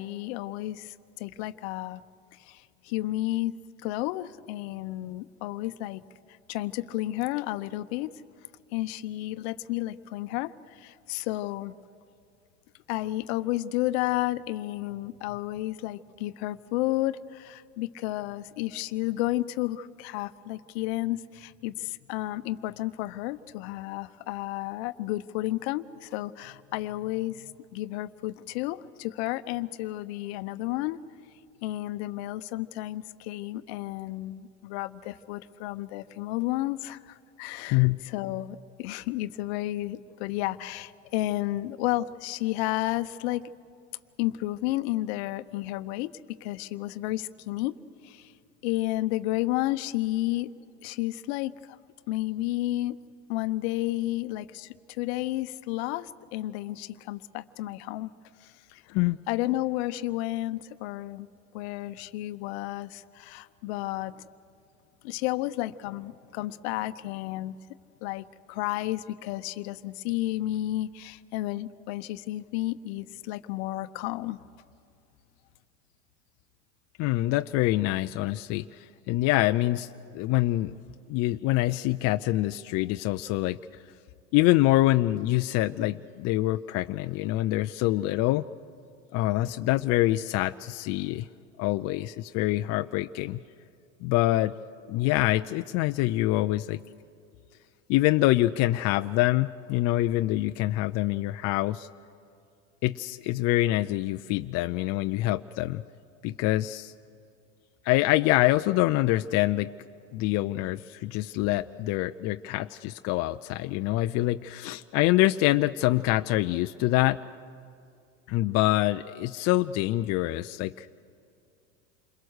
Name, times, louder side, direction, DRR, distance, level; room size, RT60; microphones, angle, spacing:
voice 1, 0.0-2.0 2.3-3.5 3.8-6.0 6.5-8.1 8.7-11.7 12.9-31.0 31.6-43.5 44.2-46.1 46.4-47.7 48.0-48.3 48.6-50.5 50.8-51.8 52.1-53.0 53.3-58.1 58.4-58.8 59.3-61.3 61.5-64.2 65.0-67.6 68.0-74.4, left 16 dB, 60° left, 13 dB, 0.9 m, -32 dB
voice 2, 37.6-38.0 58.9-59.2 77.0-80.8 81.1-83.6 84.3-88.4 89.1-91.3 91.6-93.4 94.0-94.6 94.9-96.8 97.9-101.9 102.8-105.8 106.2-106.9 107.8-109.7 110.1-117.2 118.3-120.9, left 17 dB, 45° left, 9 dB, 0.5 m, -25 dB
28.5 x 22.0 x 6.5 m, 2.5 s
hypercardioid pair, 100°, 36 cm